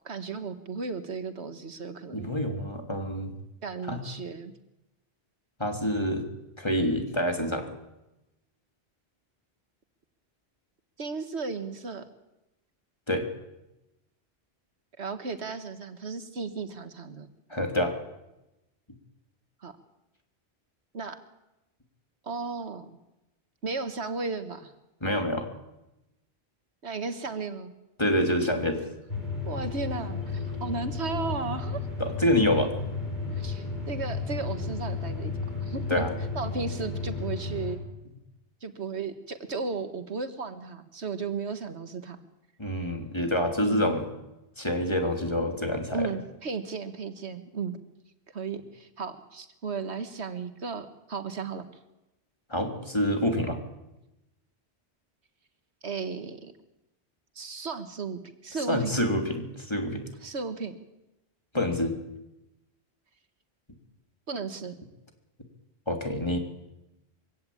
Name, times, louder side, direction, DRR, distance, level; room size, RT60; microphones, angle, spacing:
voice 1, 0.0-2.3 3.6-4.5 11.0-12.1 15.0-17.3 19.6-19.7 20.9-21.2 22.2-23.0 23.6-24.7 26.8-27.7 29.5-31.8 33.3-36.1 36.4-37.8 38.6-42.2 43.6-43.8 45.9-47.8 48.3-51.7 55.8-56.5 57.4-59.0 60.2-60.8 64.3-64.8, right 4 dB, 85° right, 10 dB, 1.8 m, -35 dB
voice 2, 2.1-3.3 3.9-4.0 5.6-6.2 6.6-7.7 13.1-13.2 17.5-18.0 25.0-25.5 28.0-28.9 32.0-32.7 35.9-36.1 42.6-44.1 44.6-46.1 52.5-53.6 58.7-60.0 61.5-61.9 65.9-66.4, left 1 dB, 25° left, 3 dB, 3.3 m, -27 dB
sound 1, 29.1-37.8, left 4 dB, 45° left, 5.4 m, -33 dB
24.0 x 16.5 x 8.7 m, 0.95 s
omnidirectional pair, 1.1 m